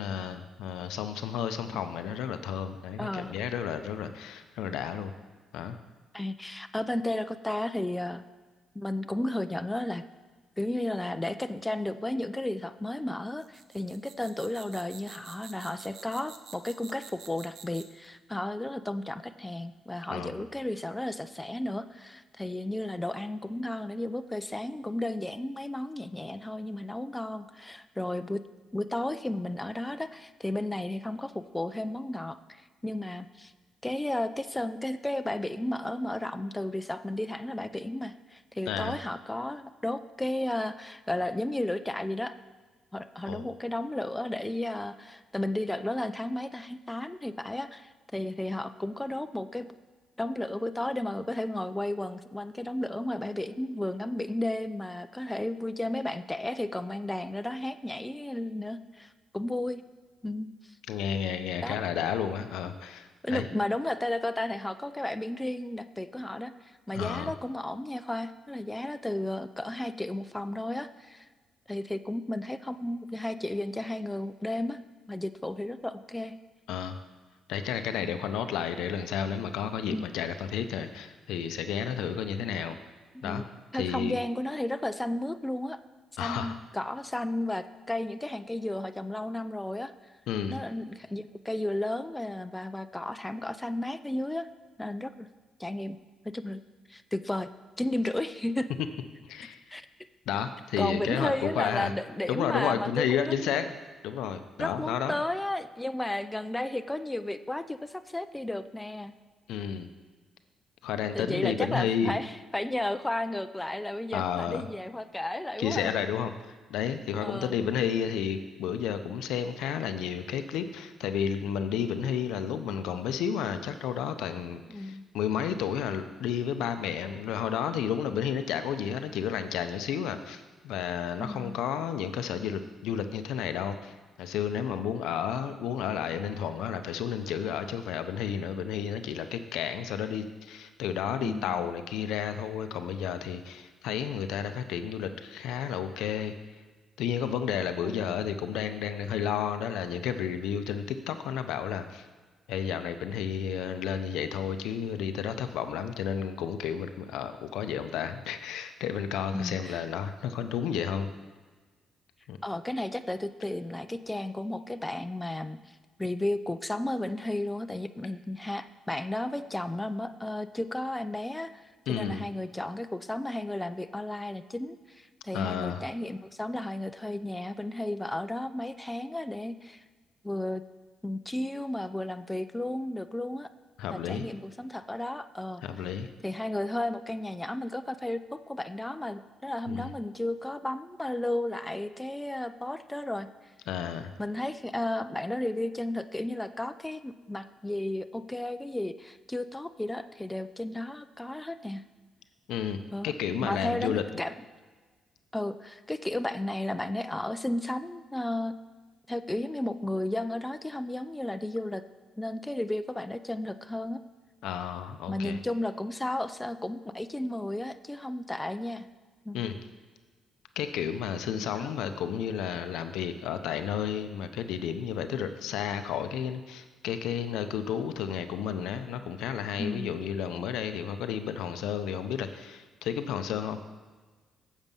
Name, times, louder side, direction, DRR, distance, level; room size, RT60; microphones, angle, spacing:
voice 1, 0.0-5.1 5.5-5.8 20.1-20.4 38.7-39.0 43.3-43.5 60.9-63.5 66.9-67.3 76.7-77.0 77.5-82.8 83.2-83.4 83.7-84.2 86.2-86.5 90.3-90.6 99.2-99.6 100.3-101.9 102.3-103.7 104.0-105.1 109.5-109.9 110.8-112.1 114.1-114.7 115.6-116.3 116.7-133.9 134.2-146.3 147.0-152.1 152.5-161.1 162.3-162.4 171.9-172.2 175.3-175.8 183.8-184.3 185.6-186.1 189.7-189.9 193.7-194.1 202.5-202.8 203.0-204.0 214.4-215.4 219.3-219.5 220.6-233.6, left 8 dB, 90° left, 9 dB, 0.5 m, -32 dB
voice 2, 3.0-3.3 6.1-8.2 8.8-10.0 10.6-28.4 28.7-33.5 33.8-42.3 42.9-49.7 50.2-59.8 60.2-60.5 61.6-61.8 63.2-66.5 66.9-71.2 71.7-74.8 75.1-76.3 78.1-78.2 79.9-80.1 83.1-83.5 83.7-85.8 86.2-89.9 90.5-94.5 94.8-95.3 95.6-96.0 96.2-96.6 96.9-97.5 97.8-98.7 99.7-99.9 100.8-103.6 104.6-109.1 111.2-115.9 117.2-117.5 124.7-125.0 131.2-131.6 141.2-141.7 147.8-148.1 159.3-159.9 162.4-179.8 180.2-180.6 181.0-183.5 183.9-185.6 186.2-193.3 194.2-201.8 202.9-203.1 203.4-204.3 205.3-208.5 209.1-211.8 212.2-214.0 215.1-218.8 219.3-219.4 221.4-221.7 229.6-229.9, left 1 dB, 10° left, 10 dB, 0.4 m, -33 dB
sound 1, 13.4-18.0, right 7 dB, 70° right, 0.6 m, -49 dB
7.2 x 7.2 x 5.3 m, 1.4 s
cardioid pair, 90°, 0 cm